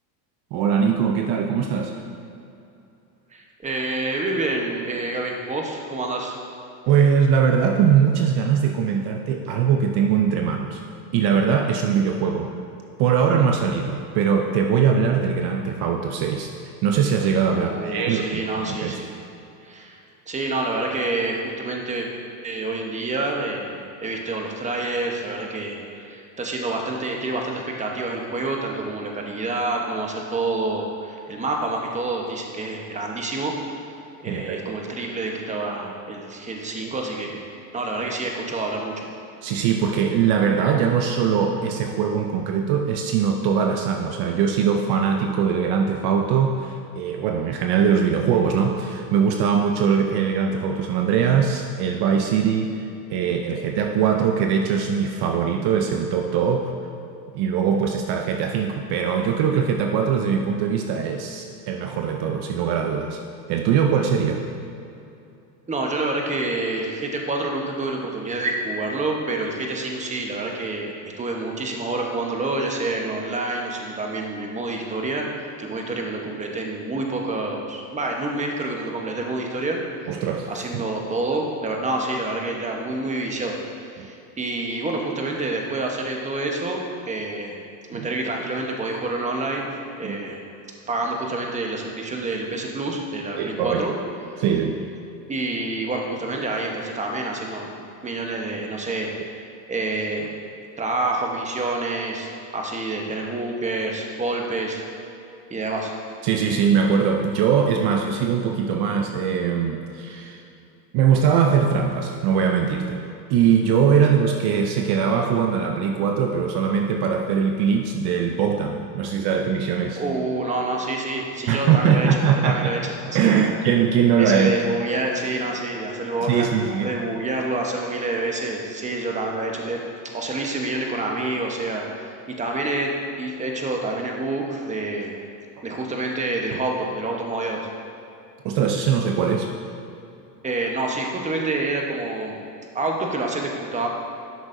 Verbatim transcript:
Hola Nico, ¿qué tal? ¿Cómo estás? Eh, bien, bien, eh, Gaby, ¿vos cómo andás? Pues la verdad, con muchas ganas de comentarte algo que tengo entre manos. Y la verdad es un videojuego. Por ahora no ha salido, pero te voy a hablar del Grand Theft Auto seis. No sé si has llegado a hablar de Eh, él o si sí, lo no, sí, sí. conoces. Sí, no, la verdad que justamente eh, hoy en día eh, he visto los trailers, la verdad que está siendo bastante, tiene bastante expectativas el juego, tanto como la calidad, cómo va a ser todo, el mapa más que todo, dicen que es grandísimo, En eh, es efecto. como el triple del que estaba el G T cinco, así que, no, la verdad que sí he escuchado hablar mucho. Sí, sí, porque la verdad ya no es solo ese juego en concreto, es sino toda la saga. O sea, yo he sido fanático del Grand Theft Auto, eh, bueno, en general de los videojuegos, ¿no? Me gustaba mucho el, el Grand Theft Auto San Andreas, el Vice City, eh, el G T A cuatro, que de hecho es mi favorito, es el top top, y luego pues está el G T A cinco. Pero yo creo que el G T A cuatro desde mi punto de vista es el mejor de todos, sin lugar a dudas. ¿El tuyo cuál sería? No, yo la verdad que el G T cuatro nunca tuve la oportunidad de jugarlo, pero el G T cinco sí, la verdad que estuve muchísimas horas jugándolo, ya sea en online, sino también en modo historia, que el modo historia me lo completé en muy pocos, va, en un mes creo que me lo completé el modo historia, Ostras. haciendo todo, la verdad, no, sí, la verdad que era muy, muy viciado. Y bueno, justamente después de hacer todo eso, eh, me enteré que tranquilamente podía jugar en online, eh, pagando justamente la suscripción del P S Plus, de la Sí, Play correcto. cuatro. Sí, sí. Y bueno, justamente ahí empecé también haciendo millones de, no sé, eh, trabajos, misiones, así de tener bunkers, golpes y demás. Sí, sí, sí, me acuerdo. Yo, es más, he sido un poquito más... eh, me gustaba hacer trampas, no voy a mentirte. Y yo era de los que se quedaba jugando a la Play cuatro, pero solamente para hacer el glitch del Bogdan. No sé si sabes qué misión es. Uh, no, no, sí, sí, sí, yo también lo he hecho, yo también lo he hecho, sí. ¿Quién, quién no lo Ese ha hecho? de buguear, sí, no, sí, de hacer el Sí, sí, Borderlands, de sí. buguearlo, hacerlo miles de veces, sí, yo también lo he hecho. De- o sea, lo hice millones con amigos, o sea, y también he, he hecho también el bug de, de justamente de los autos, de los autos modeados. Ostras, ese no sé cuál es. Eh, no, sí, justamente era como autos que lo hacían de computador.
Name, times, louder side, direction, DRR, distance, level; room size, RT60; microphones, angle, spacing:
voice 1, 0.5-2.0 6.9-10.8 11.1-12.5 13.0-16.5 16.8-19.0 34.2-34.7 39.4-56.7 57.3-63.2 63.5-64.4 80.1-80.8 87.9-88.1 90.0-90.2 93.4-93.9 94.4-94.8 106.2-110.4 110.9-113.0 113.3-120.0 121.5-122.7 123.1-124.6 126.2-126.9 138.4-139.5, right 7 dB, 55° right, 4 dB, 0.6 m, -21 dB
voice 2, 3.3-6.4 17.5-19.1 19.6-20.0 20.3-22.1 22.4-33.5 33.8-33.9 34.2-37.4 37.7-39.1 65.7-79.8 80.5-83.5 83.9-87.6 87.9-89.7 90.0-90.4 90.9-93.9 94.3-94.4 95.3-97.7 98.0-99.4 99.7-100.3 100.8-104.8 105.5-105.9 120.0-123.5 124.2-129.8 130.1-132.9 133.2-135.1 135.6-137.6 140.4-142.4 142.7-143.9, right 2 dB, 15° right, 1 dB, 1.0 m, -27 dB
12.0 x 6.1 x 2.6 m, 2.7 s
supercardioid pair, 105°, 48 cm